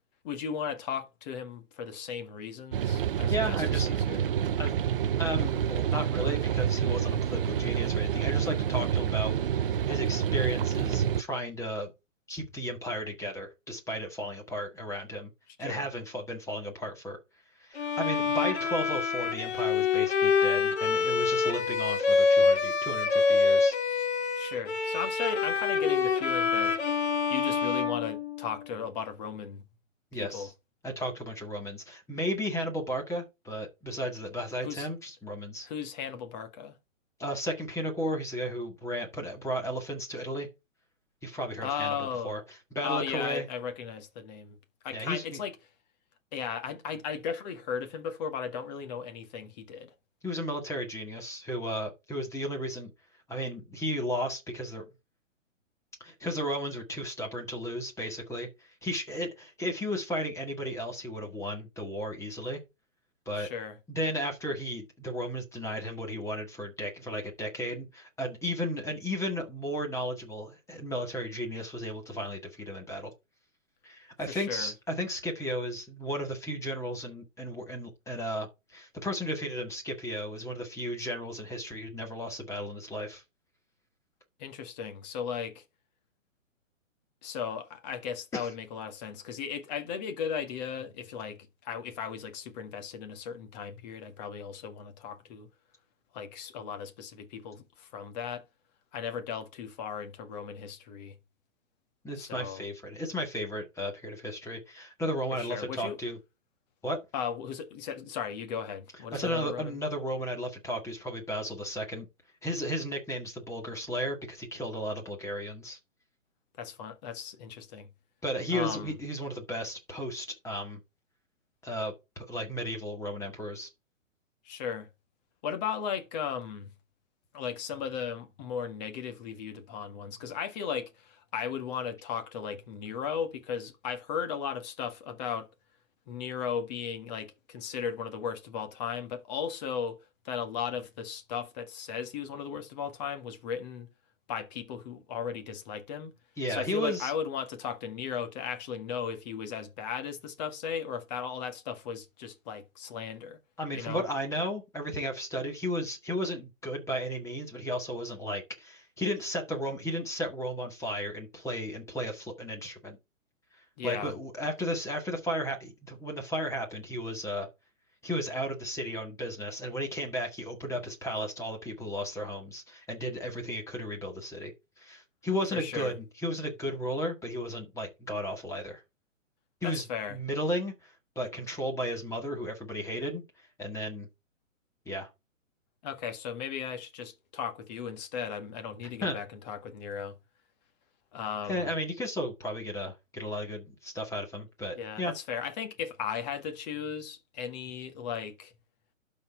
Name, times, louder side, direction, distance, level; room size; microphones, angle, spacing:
voice 1, 0.2-4.3 15.6-15.9 24.3-26.8 27.3-29.6 30.2-30.5 34.6-34.9 35.6-36.8 41.6-42.4 42.8-44.6 44.8-45.5 46.3-49.9 63.3-63.8 74.3-74.7 84.4-85.6 87.2-95.5 96.1-98.4 98.9-101.1 102.2-102.6 105.3-106.0 107.1-109.7 116.6-117.9 118.5-118.9 124.4-124.9 125.4-126.7 127.3-135.5 136.1-140.0 140.2-143.9 144.3-146.1 146.5-153.4 153.7-154.0 163.8-164.1 175.5-175.9 179.6-180.2 185.8-190.2 191.1-191.7 194.7-198.5, left 7 dB, 30° left, 1.8 m, -36 dB
sound 1, 2.7-11.2, right 9 dB, 45° right, 0.6 m, -28 dB
voice 2, 3.3-3.9 4.6-4.7 5.2-11.9 12.3-15.3 15.6-17.2 17.6-23.7 30.1-30.5 30.8-35.7 37.2-40.5 41.2-41.9 42.2-43.5 44.9-45.4 50.2-52.9 53.3-54.9 56.0-62.6 63.3-63.5 63.9-73.1 73.8-83.2 88.3-88.5 102.0-106.2 106.8-107.0 109.1-112.1 112.4-115.8 118.2-120.8 121.6-123.7 146.4-147.1 153.6-163.0 163.8-167.5 168.0-174.5 174.8-178.8 179.6-183.2 183.6-184.1 184.9-185.1 189.0-189.2 191.5-195.1, equal, 5° left, 1.9 m, -34 dB
Bowed string instrument, 17.8-28.8, left 5 dB, 55° left, 2.2 m, -26 dB
12.0 x 4.5 x 4.5 m
figure-of-eight pair, 130°, 39 cm